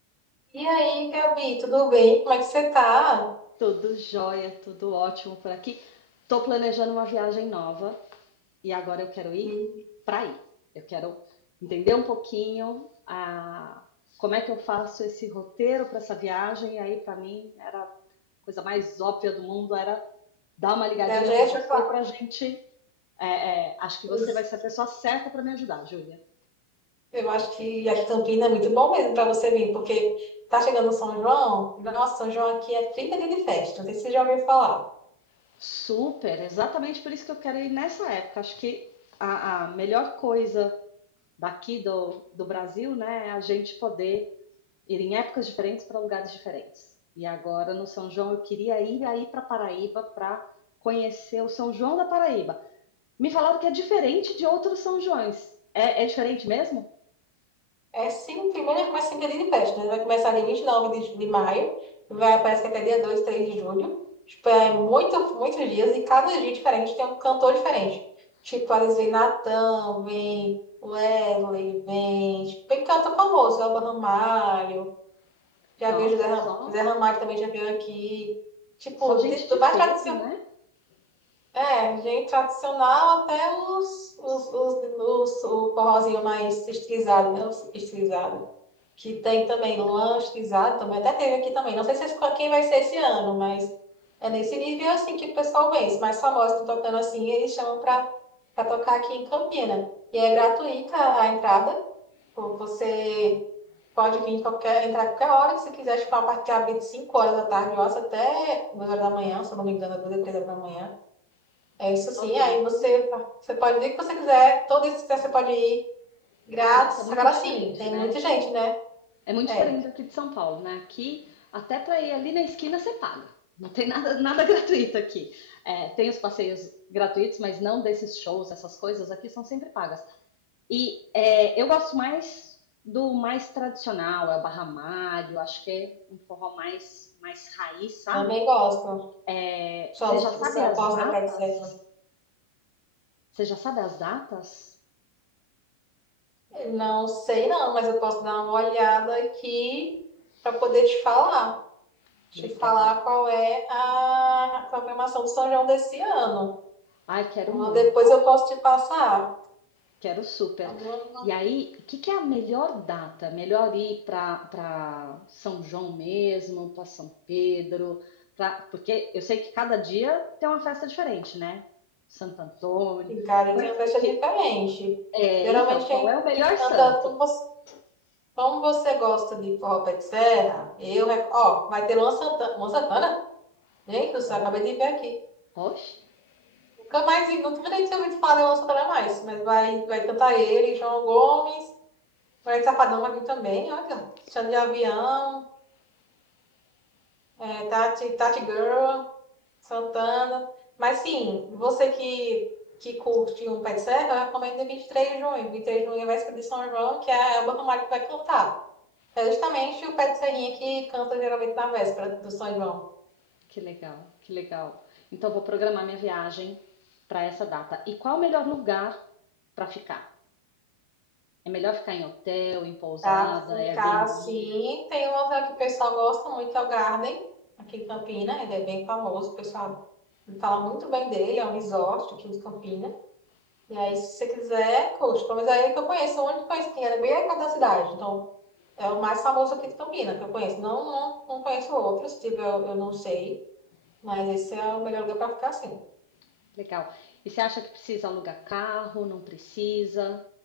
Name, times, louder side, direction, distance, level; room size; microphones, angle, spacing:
voice 1, 0.5-3.3 9.4-9.7 21.1-21.8 24.1-24.3 27.1-34.8 57.9-61.7 62.1-63.9 64.4-68.0 68.4-70.5 70.8-74.9 75.8-78.3 78.8-80.2 81.5-88.4 89.0-93.7 94.2-98.0 98.6-99.9 100.1-101.8 102.4-103.4 104.0-110.9 111.8-113.2 113.5-115.8 116.5-118.7 119.5-119.6 138.1-139.0 139.9-141.7 146.5-149.9 150.4-151.5 152.3-156.5 157.5-159.3 160.7-161.3 173.1-174.9 175.4-176.1 176.6-176.9 178.4-183.1 183.9-185.1 186.9-191.6 192.4-195.4 197.4-199.0 199.7-200.4 200.8-202.4 202.8-208.5 209.2-212.8 223.0-227.2 227.6-229.8 230.3-232.9 233.7-238.2 238.8-243.3 244.0-245.8, equal, ahead, 4.8 m, -24 dB
voice 2, 3.6-8.3 8.6-9.6 10.1-10.4 10.7-11.2 11.6-13.8 14.1-17.9 18.5-20.0 20.6-22.6 23.2-26.2 35.5-40.8 41.4-44.3 44.9-46.9 47.2-50.5 50.8-52.6 53.2-55.5 55.7-56.9 75.9-76.8 79.0-80.5 84.3-84.4 112.2-112.8 116.8-118.2 119.3-123.3 123.6-130.2 130.7-132.6 132.8-136.0 136.3-138.4 139.3-141.7 143.3-144.7 150.3-150.6 152.3-152.9 157.1-157.9 160.0-171.6 172.1-173.1 173.5-174.2 175.1-176.9 177.7-177.8 184.3-184.5 185.5-186.1 186.5-186.6 213.5-216.6 217.1-219.0 219.6-220.1 221.5-224.5 246.6-250.3, left 10 dB, 60° left, 0.7 m, -28 dB
12.5 x 5.9 x 4.8 m
supercardioid pair, 135°, 0 cm